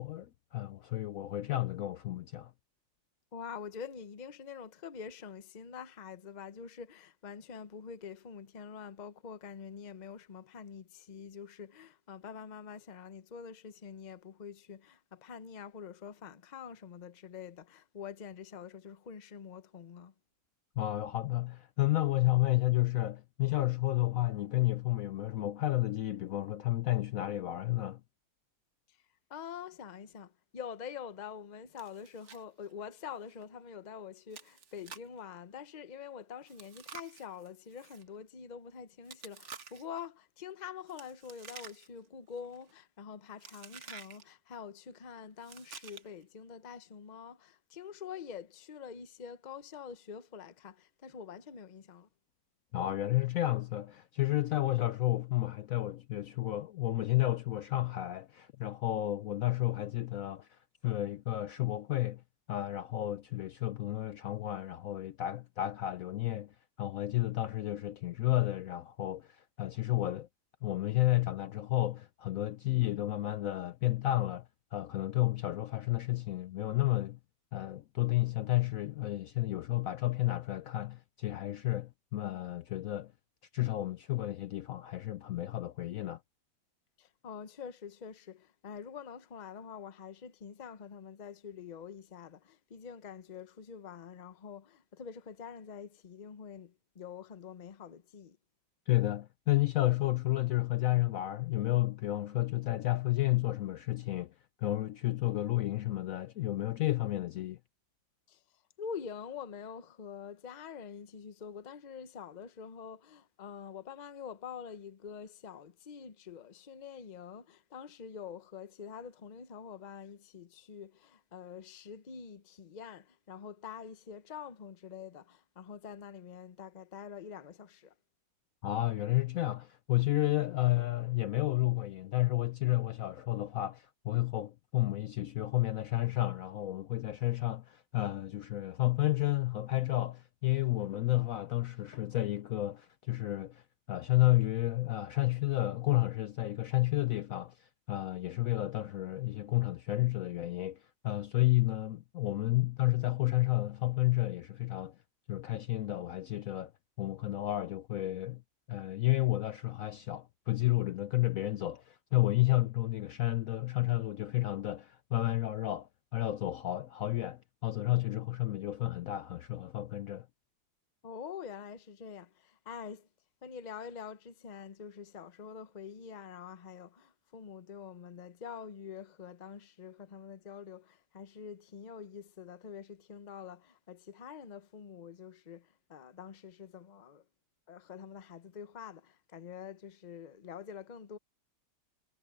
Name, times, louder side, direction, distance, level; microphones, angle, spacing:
voice 1, 0.0-2.5 20.8-28.0 52.7-62.2 62.5-70.3 70.6-77.2 77.5-83.1 83.5-86.2 98.9-104.3 104.6-107.6 128.6-155.0 155.3-156.7 157.0-158.4 158.7-170.3, left 16 dB, 90° left, 0.7 m, -31 dB
voice 2, 3.3-20.1 29.3-52.1 87.0-98.4 108.3-108.4 108.8-127.9 171.0-173.1 173.4-187.2 187.7-191.2, left 7 dB, 50° left, 0.5 m, -46 dB
Chewing mastication, 31.8-32.4 32.7-32.8 33.3-33.4 34.3-35.2 36.5-38.0 39.1-40.0 40.9-42.1 42.3-42.7 43.4-44.2 45.4-46.2, right 6 dB, 45° right, 1.3 m, -50 dB
omnidirectional pair, 2.1 m